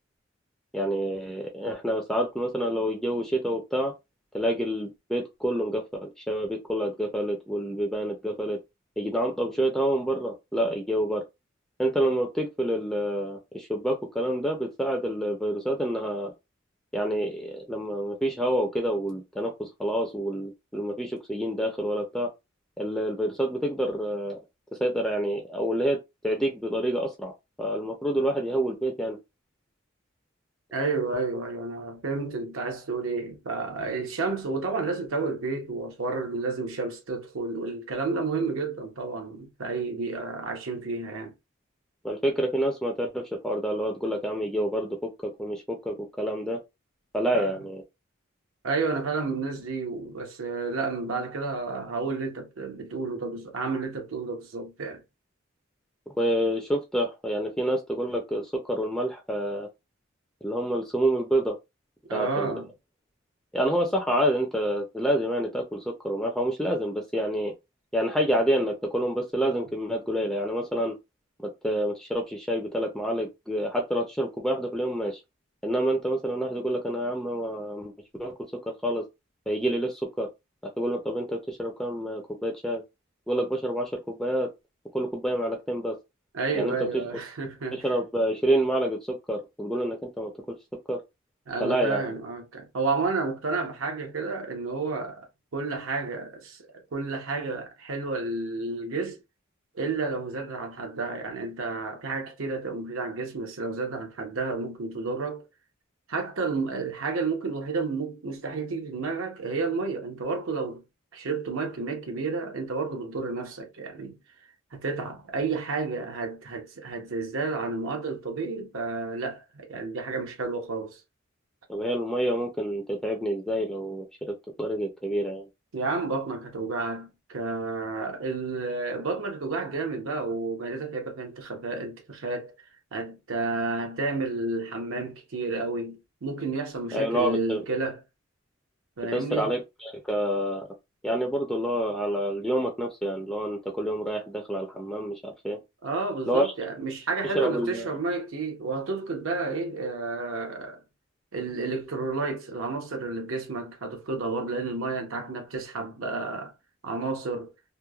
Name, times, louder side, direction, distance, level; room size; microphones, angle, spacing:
voice 1, 0.7-3.9 4.3-8.6 9.0-11.2 11.8-16.3 16.9-22.3 22.8-24.4 24.8-26.0 26.2-27.3 27.6-29.2 42.0-45.0 45.2-46.6 47.1-47.8 56.1-59.7 60.4-61.6 62.1-62.5 63.5-67.5 67.9-70.9 71.4-75.2 75.6-77.9 78.2-78.3 78.8-79.0 79.5-80.3 80.8-82.8 83.3-84.5 84.9-86.0 86.5-86.7 87.7-90.3 90.9-91.0 91.6-92.0 121.7-124.0 124.6-125.4 136.9-137.6 139.1-140.7 141.0-145.6 146.3-146.5 147.2-147.9, right 1 dB, ahead, 0.4 m, -28 dB
voice 2, 30.7-41.3 47.3-47.5 48.6-55.0 62.1-62.7 86.3-87.8 91.5-95.2 95.5-99.2 99.7-105.4 106.1-110.8 111.1-114.2 114.7-121.0 125.7-132.5 132.9-138.0 139.0-139.5 145.8-150.8 151.3-156.5 156.8-157.5, right 3 dB, 75° right, 0.7 m, -31 dB
3.0 x 2.1 x 2.3 m
head